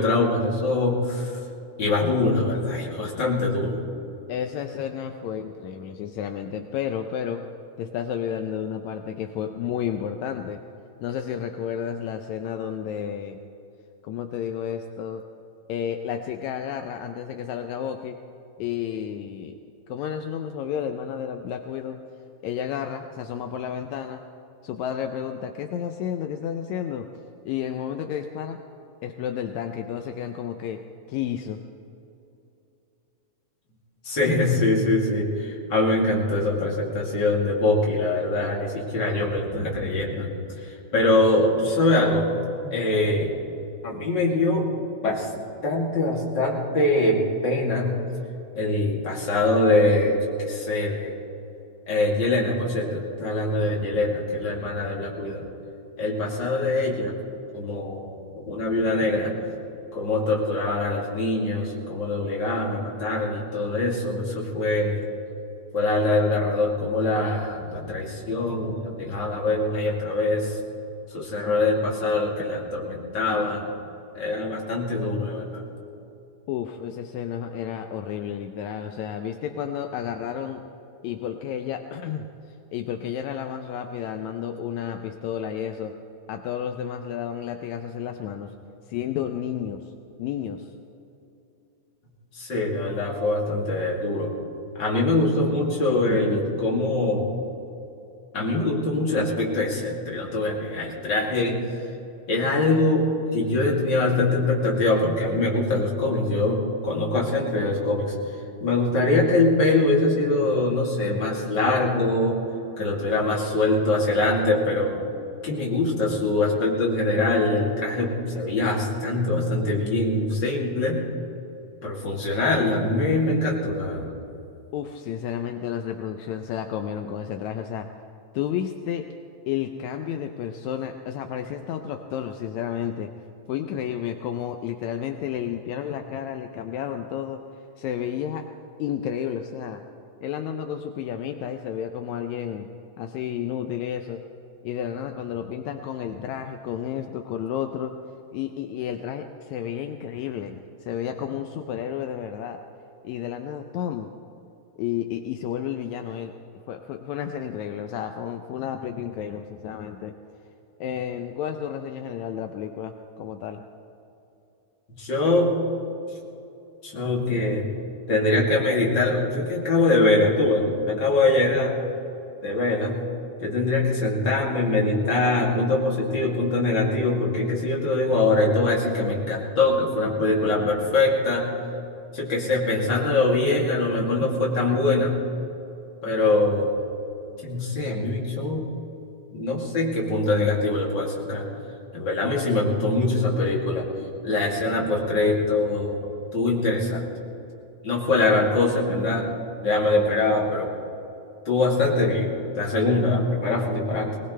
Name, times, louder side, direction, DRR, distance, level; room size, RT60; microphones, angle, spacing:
voice 1, 0.0-1.3 1.8-3.8 34.0-42.3 42.6-43.3 43.8-44.7 45.0-48.0 48.6-51.2 51.9-55.5 56.0-57.1 57.5-58.1 58.4-59.4 59.9-65.1 65.7-70.6 71.1-73.7 74.1-75.6 92.3-94.4 94.8-97.3 98.3-101.6 102.3-108.1 108.6-112.4 112.8-115.0 115.4-121.0 121.8-124.1 165.0-165.5 166.8-167.7 168.1-171.7 172.4-173.0 173.4-181.5 182.1-185.1 186.0-186.7 187.4-188.7 189.3-191.4 191.9-197.0 197.8-199.3 199.6-200.7 201.5-204.2, left 2 dB, 40° left, -3 dB, 3.0 m, -23 dB
voice 2, 4.3-7.5 7.8-10.6 11.0-13.4 14.0-15.2 15.7-18.2 18.6-19.6 19.9-22.1 22.4-24.2 24.6-27.1 27.5-28.6 29.0-31.6 76.5-80.7 81.0-86.0 86.3-88.6 88.9-89.8 90.2-90.7 124.7-127.9 128.3-129.1 129.5-133.1 133.5-137.4 137.8-138.5 138.8-139.8 140.2-142.7 143.0-144.2 144.6-148.0 148.3-152.6 153.0-154.1 154.8-156.3 156.7-160.2 160.8-163.6, left 9 dB, 80° left, 6 dB, 2.0 m, -31 dB
21.5 x 19.5 x 3.3 m, 2.8 s
omnidirectional pair, 3.3 m